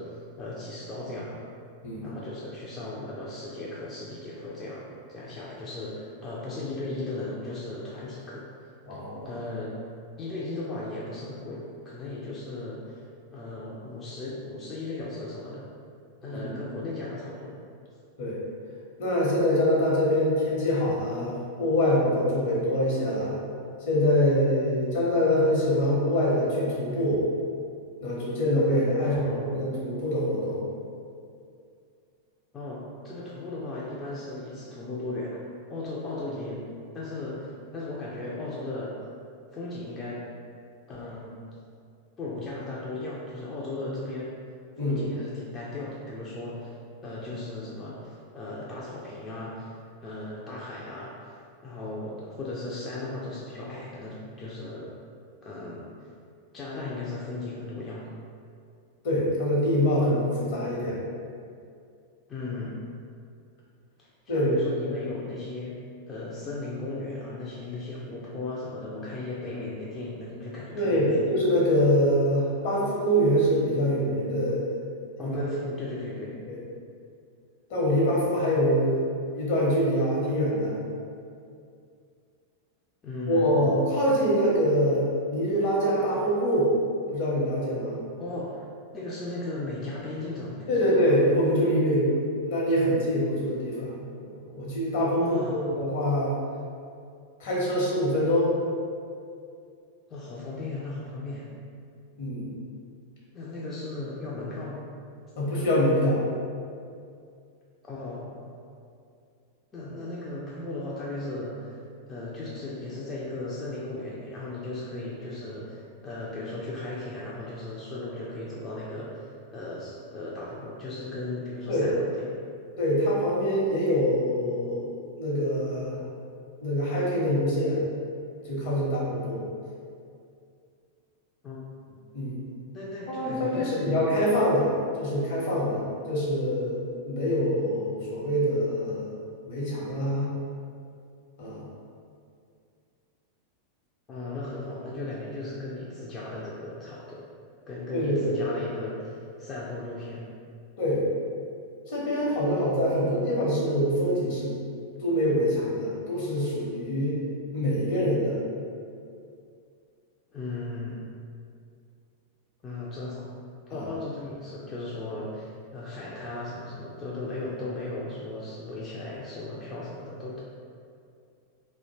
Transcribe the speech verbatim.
呃几十刀这样，然后嗯就是去上那么十节课、十几节课这样这样下来，就是呃不是一对一的那种，就是团体课。哦，呃，一对一的话也不是很贵，可能也就是呃五十五十一个小时什么的，呃跟国嗯，内价格差不多。对。那现在加拿大这边天气好了，户外活动就会多一些了。现在加拿大人很喜欢户外的去徒步，那逐渐的我也爱上了我们的徒步的活动。哦，这个徒步的话，一般是一次徒步多远呢？澳洲澳洲也有，但是但是我感觉澳洲的风景应该嗯不如加拿大多样，就是澳洲的这边风景还嗯，是挺单调的，比如说呃就是什么呃大草坪啊，嗯、大海啊，然后或者是山的话都是比较矮的那种，就是嗯加拿大应该是风景很多样的。对，它的地貌可能复杂一点。嗯。像比如对，说你们有那些呃森林公园啊，那些那些湖泊啊什么的，我看一些北美那些电影，那个就感觉特别美。对，就是那个班夫公园是比较有名的一哦，个。班夫，对对对对，对，但我离班夫还有一段距离啊，还挺远的。嗯，我靠近那个尼日拉加大瀑布，不知道你了解吗？哦，那个是那个美加边境上的那个是吧？对对对，我们就离那里很近，我住的地方。我去大瀑布哦，的话，开车十五分钟。那好方便啊，那好方便。嗯，那那个是要门票吗？呃，不需要门票。哦，那那那个瀑布的话，大概是，呃，就是也是在一个森林公园里面，然后你就是可以就是呃，比如说去 hiking 啊，然后就是顺路就可以走到那个呃呃大瀑布，就是跟比如说散对。步这样。对，它旁边也有那个那个 hiking 的路线，就靠近大瀑布。嗯，嗯，那那就它感觉就相对是比较是开放的，就是开放的，就是没有所谓的围墙啊啊。哦，那很好，那就感觉就是跟你自家的这个差不多，跟跟你自对对对家的一个散步路线。对，这边好就好在很多地方是风景是都没有围墙的，都是属于每一个人的。嗯。嗯，真好。澳澳啊。洲这边也是，就是说，呃，海滩啊什么什么的都都没有都没有说是围起来收门票什么的都不。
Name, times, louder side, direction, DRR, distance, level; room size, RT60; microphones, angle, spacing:
voice 1, 0.0-1.4 2.0-8.4 9.2-9.7 10.2-13.0 13.3-15.6 16.2-17.5 29.0-29.5 32.5-35.4 35.7-36.6 36.9-38.9 39.5-40.2 40.9-41.3 42.2-44.3 44.8-46.7 47.0-49.7 50.0-51.4 51.6-54.9 55.4-55.9 56.5-58.1 62.3-62.8 64.3-65.8 66.1-71.2 75.2-76.4 83.0-83.7 88.2-88.7 88.9-90.8 95.1-95.6 100.1-101.5 103.3-104.9 107.8-108.5 109.7-111.8 112.1-122.3 131.4-131.6 131.9-132.0 132.7-134.0 144.1-147.3 147.7-150.3 160.3-161.1 162.6-163.3 163.7-170.4, left 2 dB, 25° left, -6 dB, 0.3 m, -36 dB
voice 2, 8.9-9.3 16.3-16.5 18.2-18.4 19.0-23.4 23.9-27.2 28.0-29.2 29.5-30.6 44.8-45.0 59.0-61.0 64.3-64.5 70.7-74.8 75.2-75.4 76.5-76.6 77.7-79.0 79.3-80.8 83.3-86.8 87.1-88.0 90.7-92.1 92.4-94.0 94.3-96.3 97.4-98.5 102.2-102.5 105.4-106.2 121.7-121.9 122.8-124.9 125.2-126.0 126.6-127.8 128.4-129.4 132.1-132.4 133.1-139.1 139.4-140.4 141.4-141.6 147.9-148.6 150.8-151.0 151.9-154.6 155.0-157.2 157.5-158.4 163.7-163.8, equal, 60° left, -5 dB, 0.8 m, -25 dB
2.1 x 2.1 x 3.0 m, 2.3 s
figure-of-eight pair, 95°, 0 cm